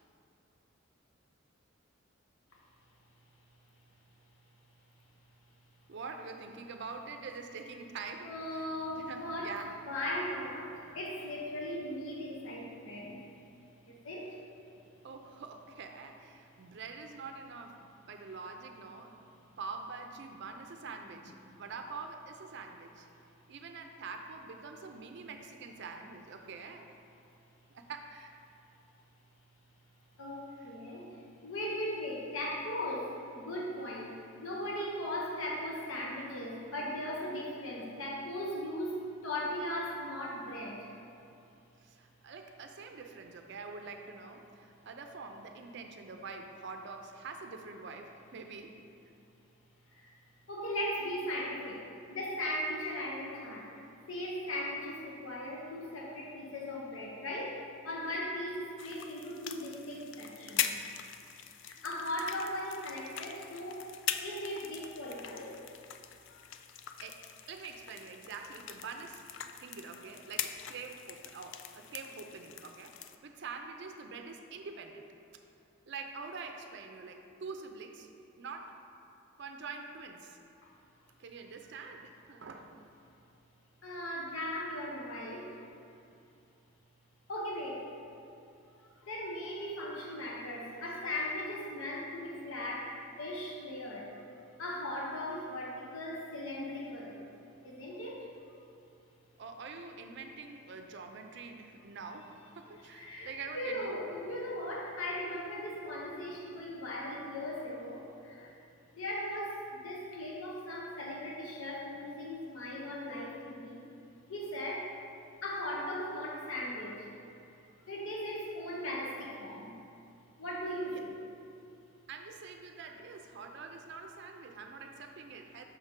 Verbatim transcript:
What? You're thinking about it? You're just taking time? So, for Yeah. why not? It's literally meat inside the bread, is it? Oh, okay. Bread is not enough. By the logic, no. Pav Bhaji bun is a sandwich. Vada pav is a sandwich. Even a taco becomes a mini Mexican sandwich, okay? Okay. Wait, wait, wait. Tacos. Good point. Nobody calls tacos sandwiches, but there's a difference. Tacos use tortillas, not bread. Like a same difference, okay? I would like to know. Uh, the form, the intention, the vibe. Hot dogs has a different vibe, maybe. Okay, let's be scientific. The sandwich alignment chart says sandwiches require two separate pieces of bread, right? On one piece is split into two distinct sections. A hot dog was selected, so is it disqualified? Eh, let me explain you exactly. The bun is singular, okay? Like clave open, or a cave opening, okay? With sandwiches, the bread is independent. Like, how do I explain you? Like two siblings, not conjoined twins. Can you understand? Uh, damn, you're right. Okay, wait. Then maybe function matters. A sandwich is meant to be flat-ish layered. A hot dog is vertical, cylindrical, isn't it? Or are you inventing uh, geometry now? Like, I don't You get you. know, you know what? I remember this conversation going viral years ago. There was this clip of some celebrity chef losing his mind on live T V. He said, "A hot dog is not a sandwich. It is its own ballistic form." What do you Yeah. say? I'm just saying you that yes, hot dog is not a sandwich. I'm not accepting it.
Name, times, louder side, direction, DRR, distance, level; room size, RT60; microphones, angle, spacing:
voice 1, 5.9-8.7 9.0-9.7 15.0-19.1 19.6-21.3 21.6-23.1 23.5-26.9 27.7-28.3 30.6-30.7 41.8-48.8 67.0-69.3 69.6-75.1 75.9-78.1 78.4-78.7 79.4-80.4 81.2-82.8 99.4-104.1 120.9-121.0 122.1-125.6, right 4 dB, 55° right, 5 dB, 0.4 m, -45 dB
voice 2, 8.2-9.5 9.9-13.3 13.8-14.3 30.2-31.0 31.4-34.1 34.4-40.8 49.9-50.1 50.5-51.8 52.1-53.7 54.1-60.7 61.6-63.9 64.2-65.6 66.3-66.4 83.8-85.5 87.3-87.9 89.0-92.9 93.2-94.2 94.6-97.2 97.6-98.3 102.9-108.5 108.9-113.8 114.3-114.9 115.4-117.1 117.9-119.8 120.4-121.1, left 1 dB, 80° left, -3 dB, 0.9 m, -38 dB
sound 1, 58.8-73.1, left 9 dB, 60° left, 0.3 m, -42 dB
6.4 x 5.4 x 3.7 m, 2.7 s
head